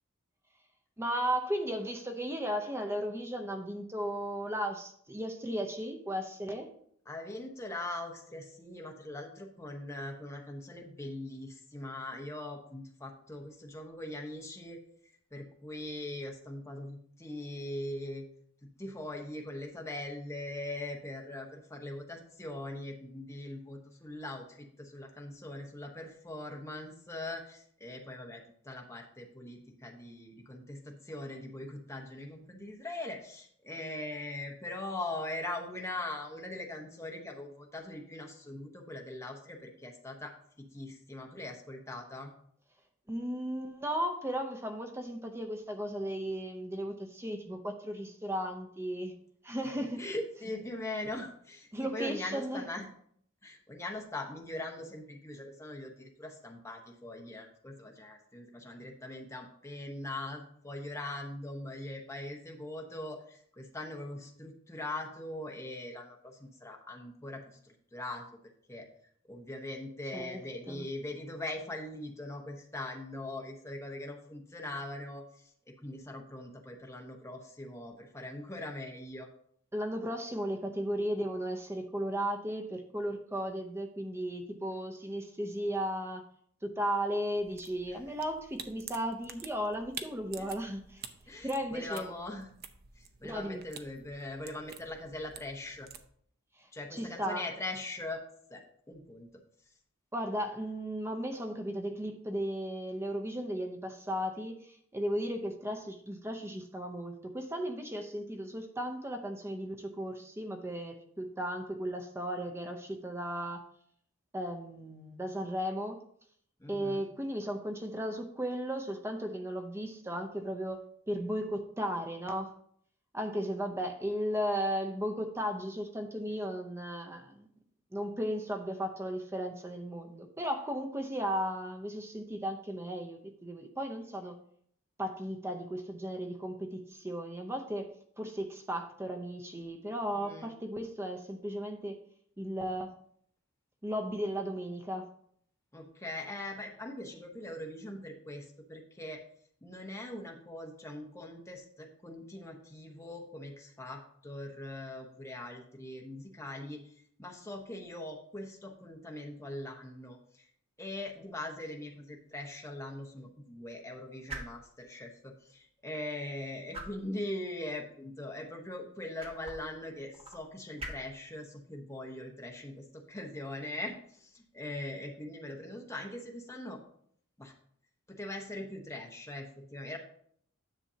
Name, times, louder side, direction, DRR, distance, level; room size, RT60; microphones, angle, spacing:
voice 1, 1.0-6.7 43.1-49.1 49.4-50.0 51.7-52.6 70.1-70.4 70.7-70.9 79.7-86.2 86.6-91.0 91.4-92.1 93.2-93.6 96.6-97.4 100.1-113.6 114.3-116.0 116.7-120.8 121.1-122.5 123.1-127.5 127.9-134.3 135.0-142.0 142.4-142.9 143.8-145.1, equal, 10° right, 4 dB, 0.7 m, -35 dB
voice 2, 7.1-14.8 15.3-18.3 18.6-42.3 50.0-52.9 53.4-68.2 68.7-68.8 69.3-75.5 75.8-79.3 90.4-90.5 91.3-92.5 93.0-95.9 96.7-98.2 98.5-98.6 98.9-99.3 116.6-117.1 140.1-140.5 145.7-149.2 149.6-156.9 157.2-160.5 160.8-176.8 177.4-177.5 178.1-180.0, left 1 dB, 15° left, 1 dB, 1.1 m, -41 dB
sound 1, 87.4-96.1, right 7 dB, 50° right, 0.6 m, -49 dB
sound 2, 161.3-174.8, right 2 dB, 30° right, 1.3 m, -51 dB
10.0 x 7.0 x 2.8 m, 0.64 s
head